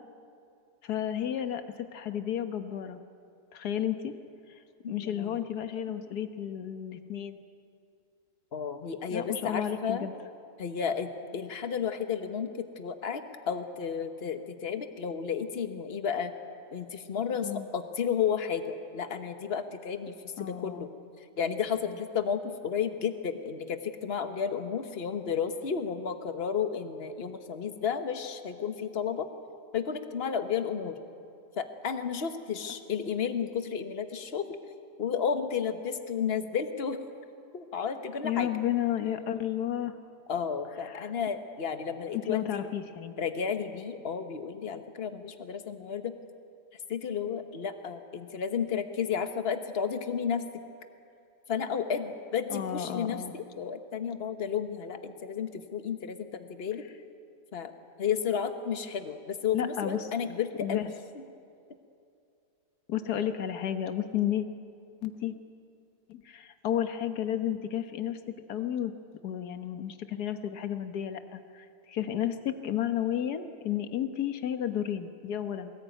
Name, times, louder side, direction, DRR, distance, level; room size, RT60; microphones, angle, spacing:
voice 1, 0.8-3.0 3.5-4.1 4.9-7.4 9.1-10.1 17.4-17.7 20.4-20.9 21.9-22.0 38.2-39.9 40.9-41.1 42.1-43.1 52.5-53.3 59.5-60.0 60.6-60.9 62.9-64.5 65.0-65.3 66.1-68.9 69.2-75.7, left 10 dB, 75° left, 9 dB, 1.6 m, -32 dB
voice 2, 4.8-5.4 8.5-10.1 10.6-16.4 16.7-20.9 21.4-29.3 29.7-31.0 31.6-34.6 35.0-37.0 37.5-38.5 40.3-42.7 43.2-46.2 46.9-50.4 51.5-56.8 57.5-57.7 58.0-60.9 61.1-61.2, left 7 dB, 40° left, 8 dB, 1.4 m, -32 dB
23.5 x 19.5 x 9.2 m, 2.5 s
omnidirectional pair, 1.7 m